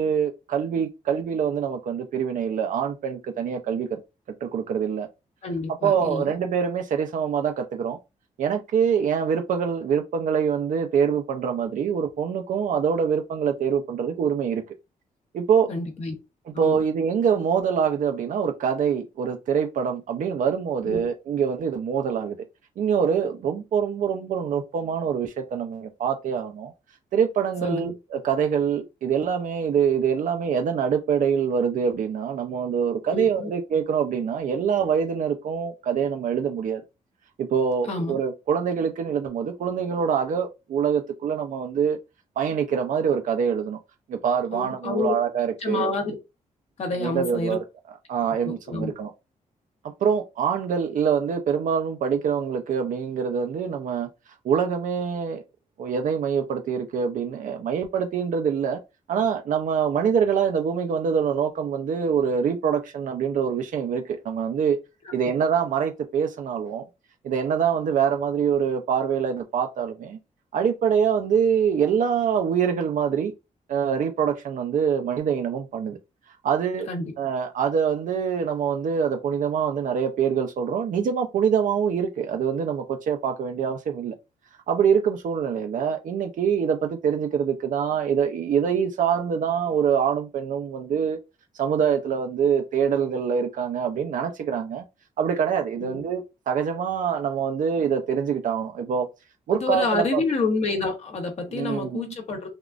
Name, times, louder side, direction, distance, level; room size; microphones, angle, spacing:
voice 1, 0.0-4.0 4.4-5.1 5.8-8.0 8.4-14.6 15.3-15.7 16.5-22.4 22.8-26.7 27.1-36.8 37.4-42.0 42.4-43.8 44.1-45.9 47.0-47.6 48.1-49.1 50.0-54.1 54.4-55.4 55.8-58.8 59.1-64.8 65.1-66.8 67.2-70.2 70.5-73.3 73.7-76.0 76.4-76.9 77.2-84.1 84.7-91.2 91.6-94.8 95.2-99.1 99.5-100.2 101.5-102.1, right 7 dB, 65° right, 0.6 m, -25 dB
voice 2, 5.4-6.3 15.7-16.1 16.5-16.8 20.8-21.1 27.6-27.9 33.0-33.5 37.9-38.2 44.5-45.1 45.6-46.1 46.8-47.6 48.4-48.9 65.0-65.1 76.9-77.1 95.8-96.0 99.5-102.5, left 3 dB, 50° left, 1.0 m, -28 dB
3.5 x 2.4 x 2.4 m
cardioid pair, 135°, 14 cm